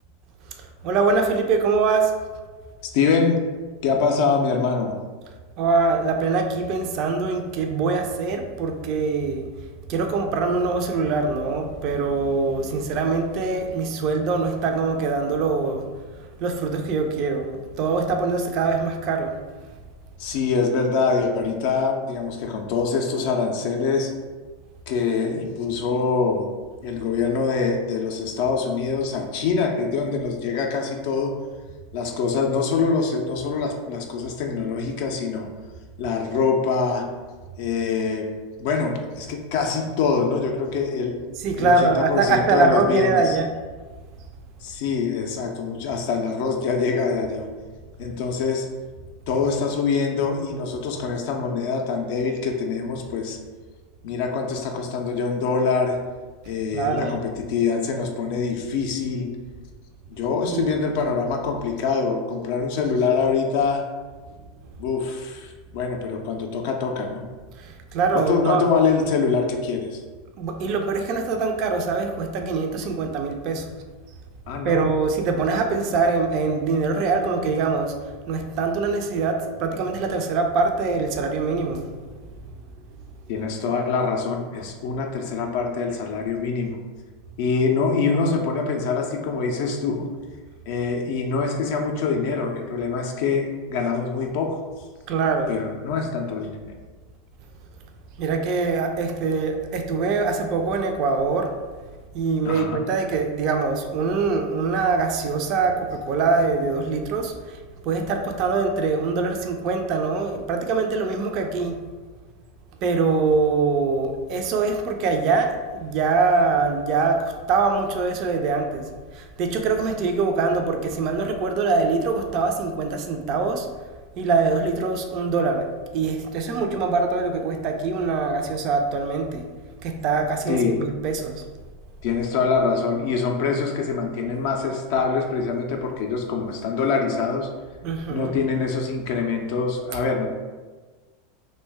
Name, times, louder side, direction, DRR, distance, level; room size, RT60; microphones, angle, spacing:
voice 1, 0.5-2.2 5.6-9.5 9.9-15.9 16.2-19.4 41.3-43.6 56.7-57.3 60.5-60.8 67.6-68.6 70.4-73.8 74.6-77.9 78.3-82.3 95.1-95.6 98.2-101.6 102.1-111.8 112.8-123.7 124.2-129.5 129.8-131.4 137.8-138.3 139.9-140.0, right 4 dB, 50° right, 5 dB, 0.3 m, -23 dB
voice 2, 2.9-3.4 3.8-5.0 20.2-24.1 24.9-26.5 26.8-31.3 31.9-35.5 36.0-37.1 37.6-38.3 38.6-41.2 41.6-43.4 44.6-47.4 48.0-48.7 49.3-53.4 54.0-56.0 56.4-59.3 60.1-63.8 64.8-67.2 68.1-70.0 74.5-74.9 83.3-86.8 87.4-90.1 90.7-94.6 95.5-96.6 102.5-102.8 130.5-130.8 132.0-137.5 138.1-140.3, left 5 dB, 60° left, 2 dB, 0.3 m, -24 dB
2.6 x 2.1 x 3.3 m, 1.4 s
figure-of-eight pair, 85°, 0 cm